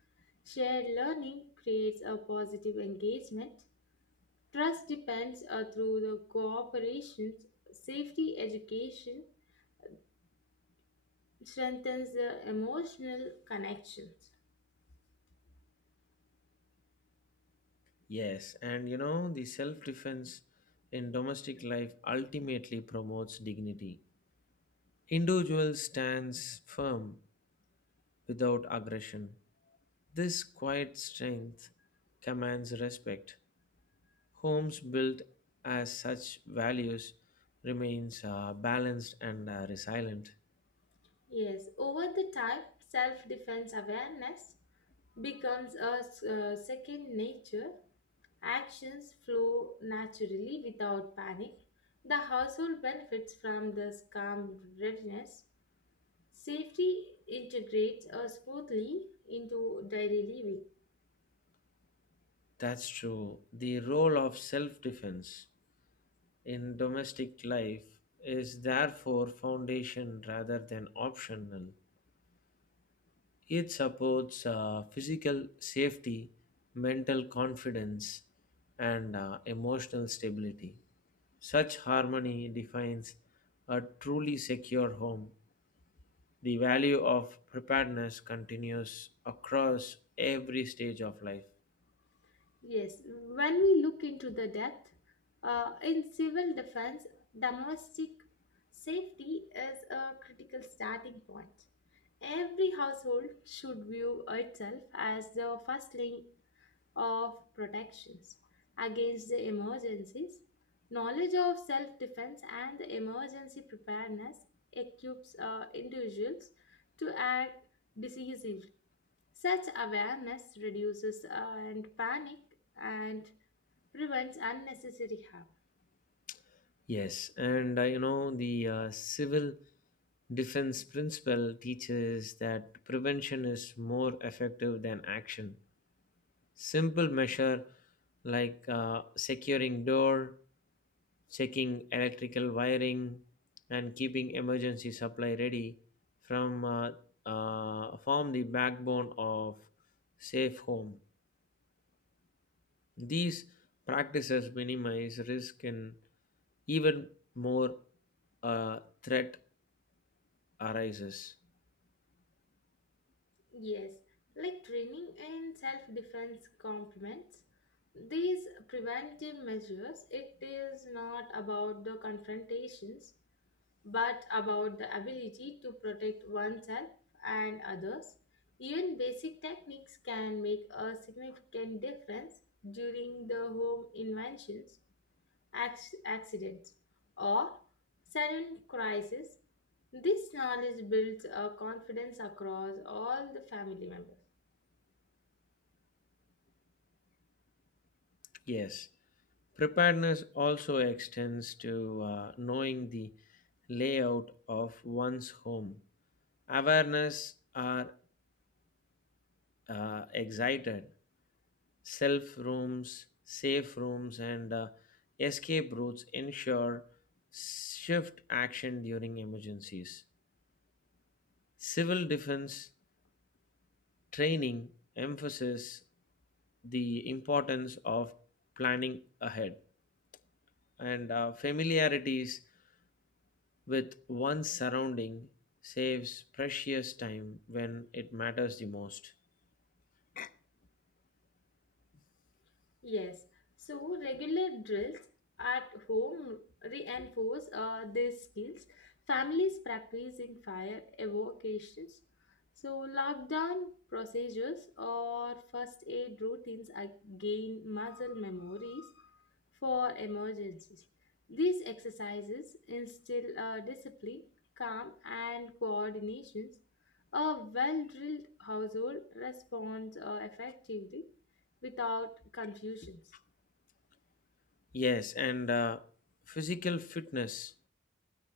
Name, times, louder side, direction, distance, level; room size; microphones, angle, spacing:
voice 1, 0.5-3.5 4.5-7.4 7.7-9.2 9.8-10.0 11.4-14.1 41.3-44.4 45.2-47.8 48.4-51.5 52.0-55.4 56.4-60.6 92.6-94.8 95.4-97.0 97.3-98.1 98.8-101.5 102.2-106.2 107.0-108.2 108.8-110.3 110.9-114.4 114.7-117.6 118.0-118.7 119.4-122.4 122.8-123.3 123.9-125.4 163.5-163.9 164.4-167.2 167.9-173.1 173.8-176.9 177.2-178.1 178.6-182.3 182.6-184.7 185.5-186.6 187.2-187.6 188.1-189.3 189.9-194.1 242.8-243.2 243.6-245.0 245.4-252.0 252.6-258.9 259.6-260.8 261.3-264.2 264.6-266.5 267.1-271.0 271.6-273.0, left 3 dB, 65° left, 0.9 m, -36 dB
voice 2, 18.1-20.4 20.9-24.0 25.1-27.2 28.3-29.3 30.1-31.5 32.2-33.2 34.4-35.2 35.6-37.1 37.6-40.3 62.6-65.4 66.5-67.8 68.2-71.7 73.5-76.3 76.7-78.2 78.8-80.7 81.4-83.1 83.7-85.3 86.4-91.4 126.9-129.6 130.3-135.5 136.6-137.6 138.2-140.3 141.3-143.2 143.7-145.7 146.3-147.0 147.3-149.6 150.2-151.0 153.0-153.4 153.9-155.9 156.7-157.1 157.4-157.8 158.4-159.3 160.6-161.3 198.5-198.9 199.6-203.1 203.7-205.8 206.5-207.9 209.7-210.9 211.9-214.7 215.2-216.8 217.3-220.0 221.6-222.7 224.1-224.7 225.0-225.8 226.6-228.1 228.6-229.5 230.8-232.4 233.7-235.3 235.6-239.0 240.2-240.3 274.7-275.8 276.3-277.5, left 3 dB, 45° left, 0.7 m, -34 dB
17.0 x 13.5 x 4.4 m
head